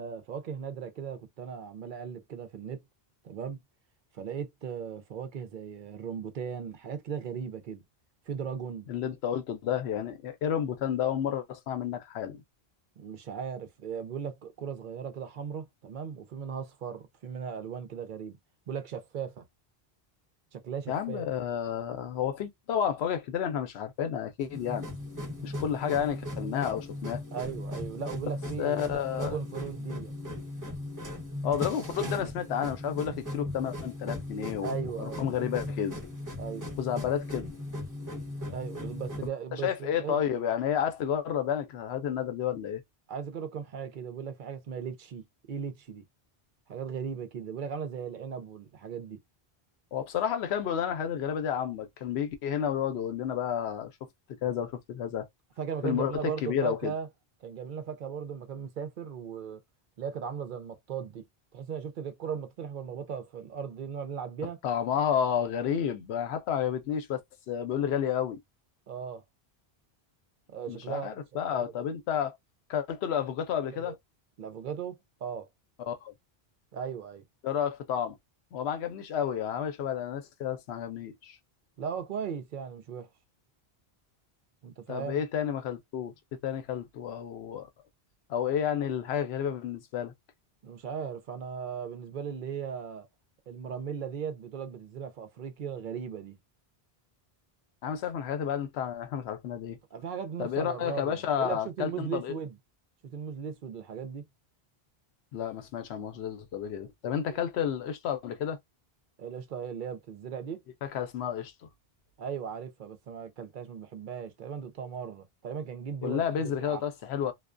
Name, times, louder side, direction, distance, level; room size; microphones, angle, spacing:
voice 1, 0.0-2.8 3.2-3.6 4.1-7.8 8.3-8.9 13.0-18.4 18.7-19.4 20.5-21.3 27.3-30.1 34.6-35.3 36.4-36.6 38.5-40.2 43.1-46.0 46.7-49.2 55.6-57.1 57.4-59.6 60.0-61.2 61.5-64.6 68.9-69.2 70.5-71.7 73.7-73.9 74.4-75.5 76.7-77.2 81.8-83.1 84.6-85.2 90.6-93.1 93.5-96.4 99.9-102.6 103.0-104.3 107.3-107.4 109.2-110.6 112.2-116.8, right 7 dB, 60° right, 0.6 m, -37 dB
voice 2, 8.9-12.4 20.9-24.9 25.4-27.2 28.6-29.4 31.4-36.0 36.8-37.5 39.6-42.8 49.9-53.9 54.3-55.3 55.8-56.9 64.6-67.2 67.5-68.4 70.7-72.4 72.7-73.9 75.9-76.1 77.4-78.2 78.5-81.4 84.9-86.1 86.4-87.7 88.3-90.1 97.8-99.8 100.4-102.3 105.3-108.6 110.8-111.5 116.0-117.3, left 8 dB, 85° left, 0.8 m, -31 dB
Jet Page Printing, 24.4-39.3, left 1 dB, 20° right, 1.1 m, -38 dB
2.3 x 2.2 x 2.5 m
omnidirectional pair, 1.0 m